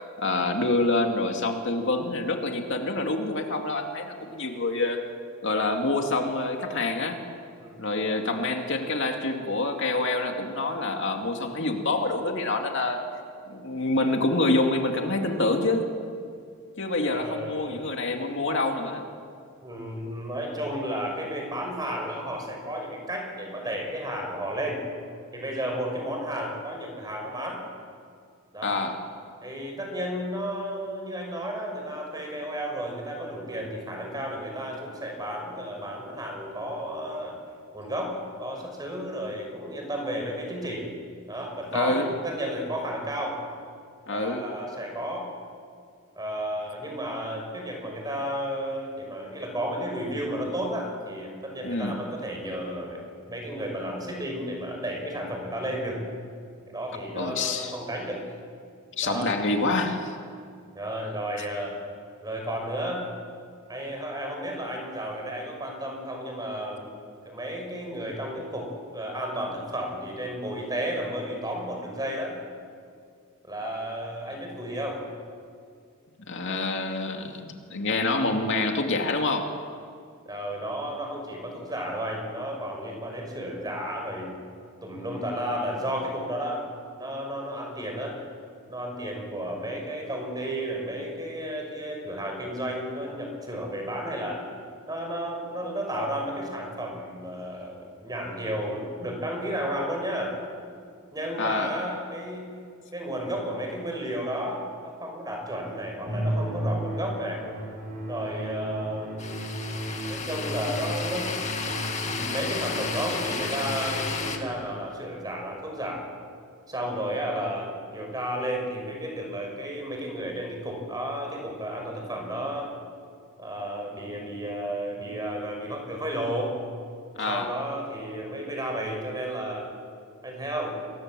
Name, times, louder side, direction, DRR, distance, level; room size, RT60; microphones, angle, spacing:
voice 1, 0.2-5.0 5.4-7.2 7.8-13.0 13.5-15.9 16.8-19.0 28.6-29.0 41.7-42.1 44.1-44.4 51.6-52.0 57.1-57.7 59.0-60.1 76.3-79.5 101.4-101.7 127.2-127.5, left 2 dB, 60° left, 3 dB, 2.4 m, -26 dB
voice 2, 17.1-17.8 19.6-24.8 25.3-27.6 28.5-28.9 29.4-37.4 37.7-40.9 41.3-43.4 44.1-45.3 46.1-56.0 56.7-58.2 59.0-59.3 60.7-61.8 62.2-63.1 63.7-66.9 67.2-72.4 73.4-75.0 80.3-84.3 84.8-86.7 87.0-88.2 88.7-94.4 94.9-100.4 101.1-102.5 102.9-107.4 108.0-109.4 110.1-111.4 112.0-116.1 116.7-122.7 123.4-126.6 127.1-129.7 130.2-130.7, equal, 20° right, 2 dB, 5.9 m, -32 dB
Musical instrument, 106.1-114.6, right 1 dB, 45° right, 7.2 m, -34 dB
sound 1, 109.2-114.4, left 5 dB, 35° left, 2.2 m, -33 dB
28.5 x 22.5 x 7.7 m, 2.2 s
head